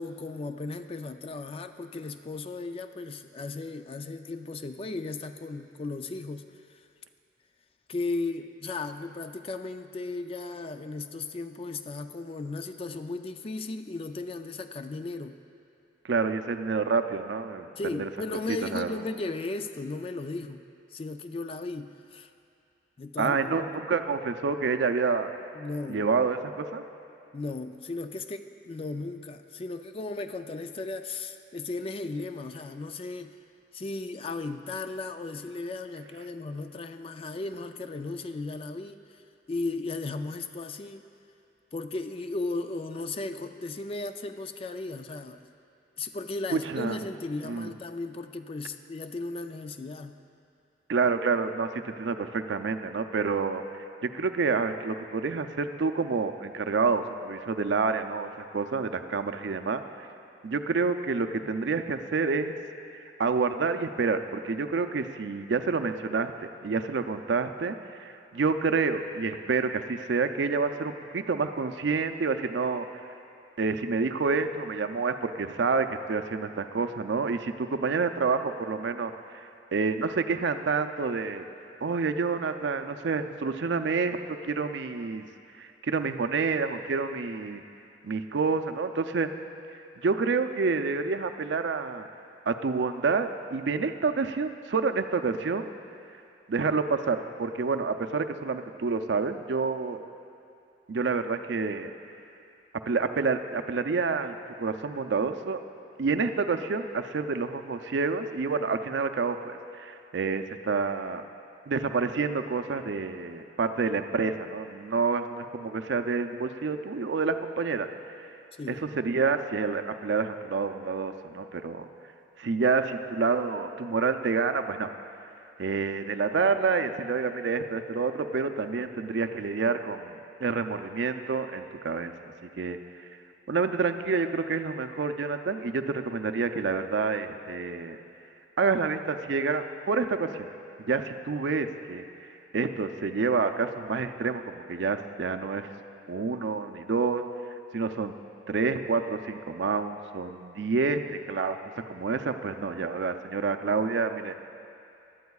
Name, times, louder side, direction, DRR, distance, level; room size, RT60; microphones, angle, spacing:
voice 1, 0.0-6.4 6.7-6.8 7.9-15.4 17.8-20.6 20.9-22.3 23.0-23.7 25.5-26.0 27.3-33.4 33.7-39.2 39.5-41.0 41.7-45.5 46.0-50.2 118.6-118.8, left 3 dB, 30° left, 9 dB, 0.4 m, -36 dB
voice 2, 16.0-18.1 18.5-18.9 23.2-25.3 25.9-26.8 46.5-47.0 47.5-47.7 50.9-53.6 54.0-59.8 60.4-62.6 63.2-72.9 73.6-79.4 79.7-81.4 81.8-85.3 85.6-87.6 88.0-89.3 90.0-92.1 92.5-95.7 96.5-100.0 100.9-101.9 102.9-105.6 106.0-111.2 111.7-117.9 118.7-121.9 122.4-124.9 125.6-132.1 132.4-132.8 133.5-138.0 138.6-140.5 140.8-142.0 142.5-145.7 146.1-147.2 147.7-148.1 148.5-151.6 151.9-154.5, right 4 dB, 70° right, 8 dB, 0.5 m, -28 dB
17.5 x 11.5 x 2.3 m, 2.6 s
head